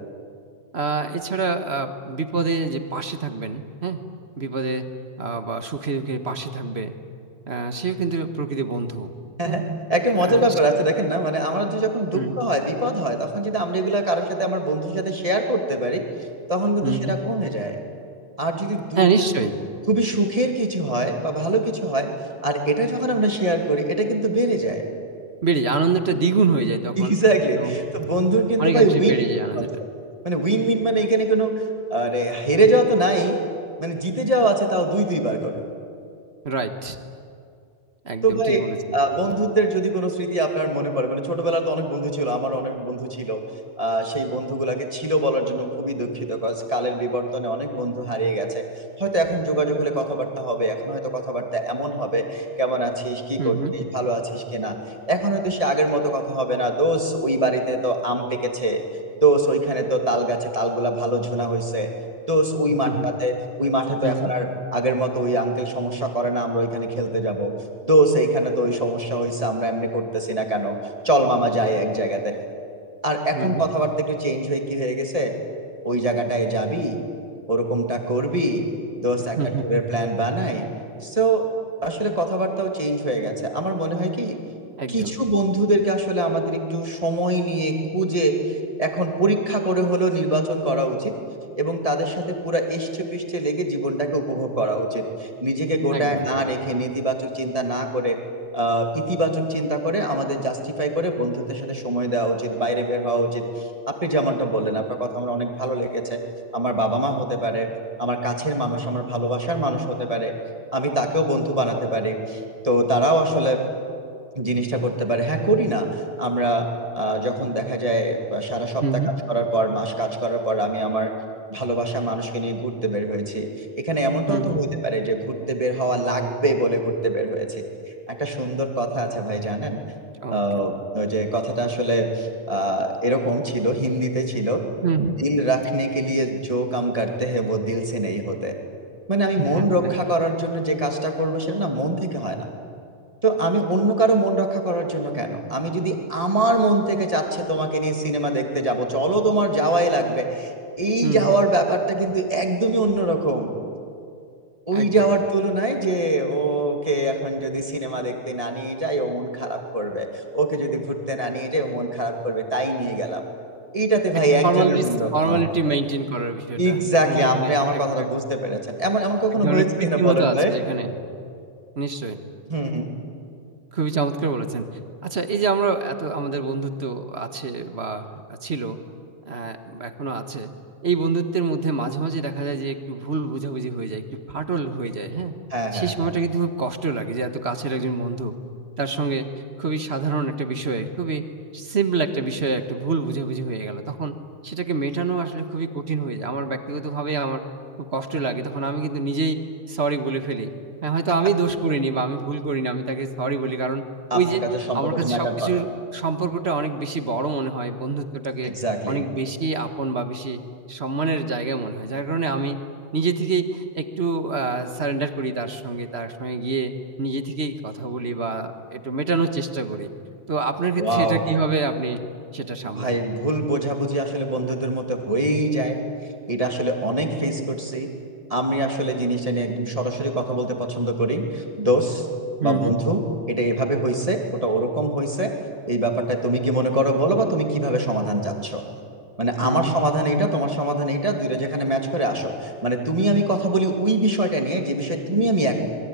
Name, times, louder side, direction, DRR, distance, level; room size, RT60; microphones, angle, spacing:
voice 1, 0.7-4.0 4.4-4.9 5.2-6.9 7.5-9.1 9.5-9.6 10.2-10.5 12.1-12.4 16.8-17.2 19.0-19.6 25.4-27.2 27.5-27.8 28.0-28.2 28.6-29.7 36.4-37.0 38.0-39.0 53.4-53.7 62.9-63.1 64.0-64.3 73.3-73.6 79.4-79.7 84.8-85.2 95.9-96.3 118.8-119.1 124.3-124.6 130.2-130.6 134.8-135.2 139.4-139.9 151.0-151.4 154.7-155.1 164.4-164.8 165.1-168.1 169.4-169.7 170.0-170.9 171.8-172.2 173.7-174.7 175.0-178.8 179.3-180.5 180.8-184.0 184.3-185.3 185.7-188.3 188.8-189.3 189.6-191.2 191.5-194.1 194.4-197.4 197.9-199.4 199.7-200.5 200.8-203.8 204.1-204.4 204.7-205.7 205.9-208.5 208.9-210.4 210.7-212.6 212.9-216.7 217.0-219.9 220.3-222.0 222.3-223.0 232.4-232.8 239.4-239.7, right 4 dB, 60° right, 8 dB, 1.9 m, -25 dB
voice 2, 9.9-16.0 16.5-17.8 18.4-19.1 19.4-19.5 19.9-22.1 22.4-24.8 27.0-29.1 29.5-29.7 30.2-31.6 31.9-33.4 33.8-35.6 38.2-38.6 38.9-43.4 43.8-48.6 49.0-54.7 55.1-58.8 59.2-61.9 62.3-67.5 67.8-70.7 71.0-72.4 73.0-75.3 75.8-77.0 77.5-78.6 79.0-80.7 81.0-81.5 81.8-84.4 84.9-88.4 88.8-91.1 91.6-98.2 98.5-106.2 106.5-107.7 108.0-110.3 110.7-113.6 114.3-116.6 116.9-118.8 119.3-121.1 121.5-127.6 128.1-129.8 130.3-134.6 135.0-138.6 139.1-142.5 143.2-150.5 150.8-153.5 154.7-160.1 160.3-163.2 163.7-165.4 165.7-165.8 166.6-170.6 172.5-172.9 185.5-186.1 201.1-201.2 204.1-204.2 204.7-205.6 208.4-209.0 220.8-221.2 222.6-225.8 226.3-227.9 228.3-232.1 232.4-233.0 233.3-235.3 235.6-238.6 239.2-245.7, right 1 dB, 30° right, 2 dB, 2.8 m, -23 dB
27.0 x 22.5 x 9.8 m, 2.3 s
omnidirectional pair, 1.2 m